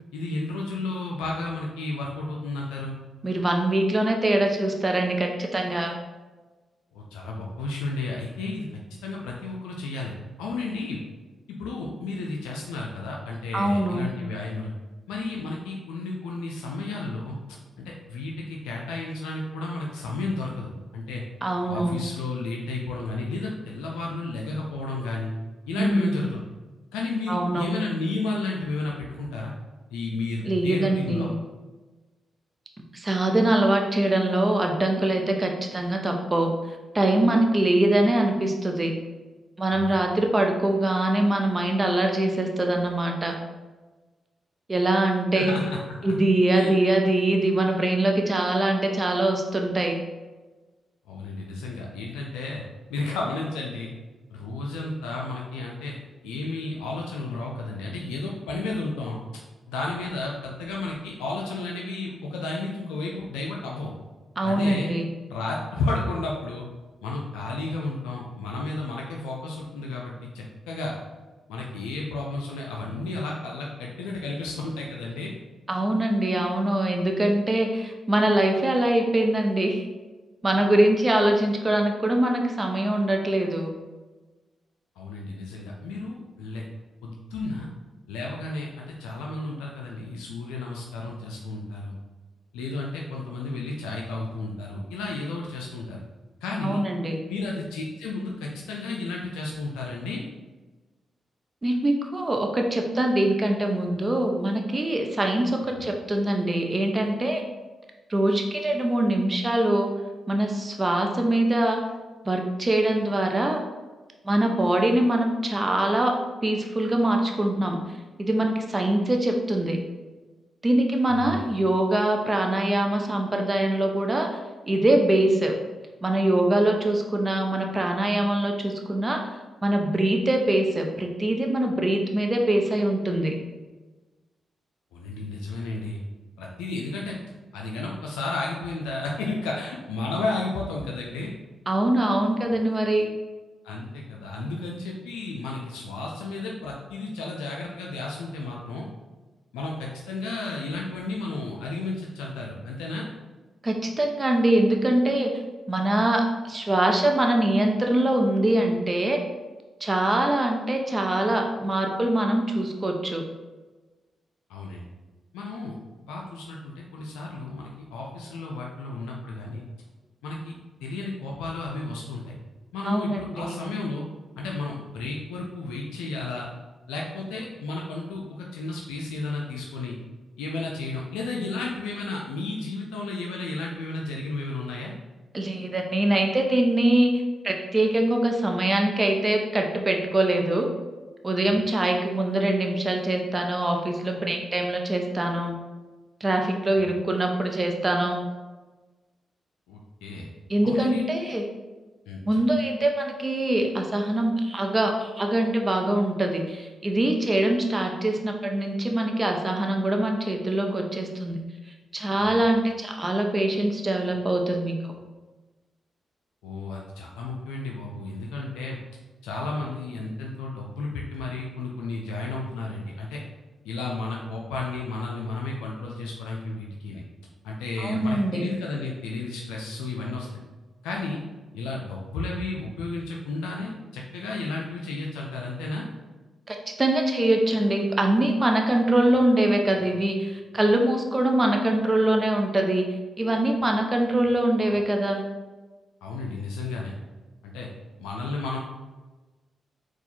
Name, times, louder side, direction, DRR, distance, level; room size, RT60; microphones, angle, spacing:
voice 1, 0.1-3.0 6.9-8.7 9.0-11.0 11.5-14.7 15.1-17.4 17.8-21.2 21.7-25.3 25.7-26.4 26.9-29.5 29.9-31.3 39.7-40.0 45.3-46.1 46.5-46.7 51.1-52.6 52.9-53.9 54.3-55.9 56.2-59.2 59.7-63.9 64.4-64.9 65.3-66.7 67.0-70.9 71.5-75.3 85.0-86.6 87.0-87.7 88.1-92.0 92.5-96.0 96.4-96.8 97.3-100.2 105.7-105.8 121.1-121.4 134.9-136.0 136.4-137.2 137.5-141.3 143.6-148.9 149.5-153.1 164.5-164.9 165.3-165.8 166.1-169.6 170.2-172.3 172.7-174.0 174.4-176.5 176.9-180.0 180.4-184.9 191.5-191.6 196.8-196.9 199.7-200.3 200.6-201.0 202.1-202.2 212.2-212.4 216.4-218.8 219.2-223.2 223.6-227.0 227.4-230.4 230.8-231.2 231.5-235.9 246.0-246.9 247.4-247.7 248.0-248.6, left 3 dB, 85° left, -1 dB, 0.4 m, -32 dB
voice 2, 3.2-6.0 13.5-14.1 21.4-22.0 25.8-26.1 27.3-27.7 30.4-31.4 32.9-36.5 36.9-38.9 39.6-43.4 44.7-45.6 46.0-50.0 64.4-65.0 75.7-79.9 80.4-83.7 96.6-97.2 101.6-107.4 108.1-109.9 110.3-111.8 112.2-113.6 114.2-116.1 116.4-117.8 118.2-119.8 120.6-124.3 124.7-125.5 126.0-129.2 129.6-133.4 141.7-143.1 153.6-155.3 155.7-159.2 159.8-163.2 172.8-173.6 185.3-187.1 187.4-190.7 191.2-195.5 196.2-198.3 200.5-201.5 202.3-211.4 211.9-214.9 227.8-228.5 236.5-242.8 243.2-245.2, right 1 dB, 35° right, 2 dB, 0.8 m, -23 dB
4.3 x 2.4 x 4.0 m, 1.2 s
hypercardioid pair, 40°, 0 cm